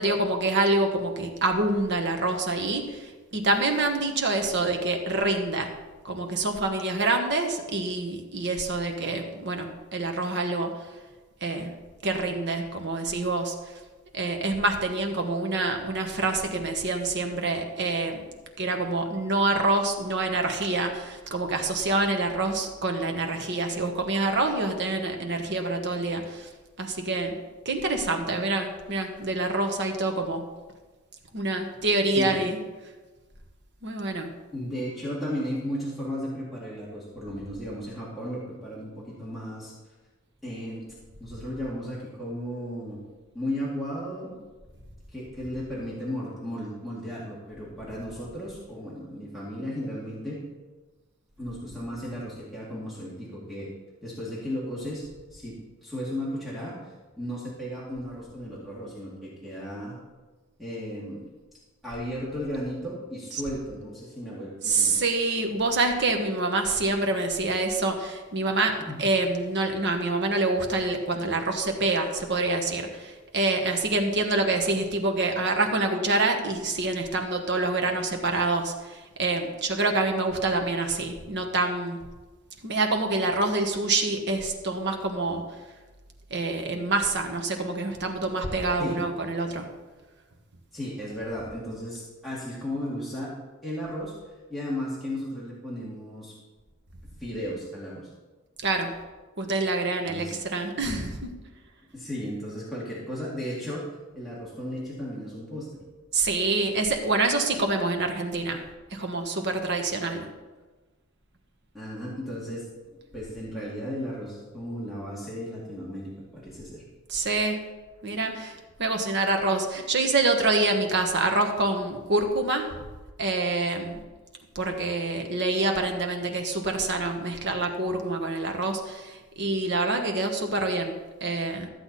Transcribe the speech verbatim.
Digo, como que es algo como que abunda el arroz ahí. Y también me han dicho eso de que rinda, como que son familias grandes y, y eso de que, bueno, el arroz es algo eh, que rinde, como decís vos. Eh, es más, tenían como una, una frase que me decían siempre, eh, que era como no arroz, no energía, como que asociaban el arroz con la energía. Si vos comías arroz, ibas a tener energía para todo el día. Así que, qué interesante, mira, mira, del arroz hay todo como una teoría. Sí. Y muy bueno. De hecho, también hay muchas formas de preparar el arroz, por lo menos, digamos, en Japón lo preparan un poquito más, eh, nosotros lo llamamos aquí como muy aguado, que, que le permite mol, mol, moldearlo, pero para nosotros, o bueno, mi familia generalmente, nos gusta más el arroz que queda como sueltico, que después de que lo coces, si subes una cucharada, no se pega un arroz con el otro arroz, sino que queda eh, abierto el granito y suelto. No sé si me acuerdo. Sí, vos sabés que mi mamá siempre me decía eso. Mi mamá, eh, no, no, a mi mamá no le gusta el, cuando el arroz se pega, se podría decir. Eh, así que entiendo lo que decís, es tipo que agarrás con la cuchara y siguen estando todos los granos separados. Eh, yo creo que a mí me gusta también así, no tan... Me da como que el arroz del sushi es todo más como eh, en masa, no sé, como que están todo más pegados uno con el otro. Sí, es verdad, entonces así es como me gusta el arroz y además que nosotros le ponemos fideos al arroz. Claro, ustedes le agregan el extra. Sí, entonces cualquier cosa, de hecho el arroz con leche también es un postre. Sí, ese, bueno, eso sí comemos en Argentina, es como súper tradicional. Ajá, entonces, pues en realidad el arroz es como la base de Latinoamérica, parece ser. Sí, mira, voy a cocinar arroz. Yo hice el otro día en mi casa arroz con cúrcuma, eh, porque leí aparentemente que es súper sano mezclar la cúrcuma con el arroz, y la verdad que quedó súper bien. Eh,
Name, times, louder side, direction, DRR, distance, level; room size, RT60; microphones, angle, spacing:
voice 1, 0.0-5.7 6.0-10.7 11.4-11.7 12.0-13.8 14.1-18.2 18.6-26.5 26.8-27.3 27.6-30.5 31.3-32.6 33.8-34.3 63.3-63.4 64.6-82.0 82.6-85.4 86.3-89.7 98.6-98.9 99.4-101.3 106.1-108.6 108.9-110.3 117.1-117.6 118.0-122.7 123.2-124.0 124.5-131.7, right 2 dB, 50° right, 4 dB, 1.3 m, -26 dB
voice 2, 34.5-39.7 40.4-40.8 41.2-43.0 43.3-44.3 45.1-50.4 51.4-53.7 54.0-55.0 55.3-59.9 60.6-61.2 61.8-65.0 68.8-69.0 88.8-89.0 90.7-93.3 93.6-94.1 94.5-96.3 97.2-98.1 100.1-100.3 101.9-103.8 104.1-105.8 111.7-112.7 113.1-116.8, equal, ahead, -8 dB, 2.2 m, -35 dB
14.0 x 8.0 x 4.2 m, 1.2 s
head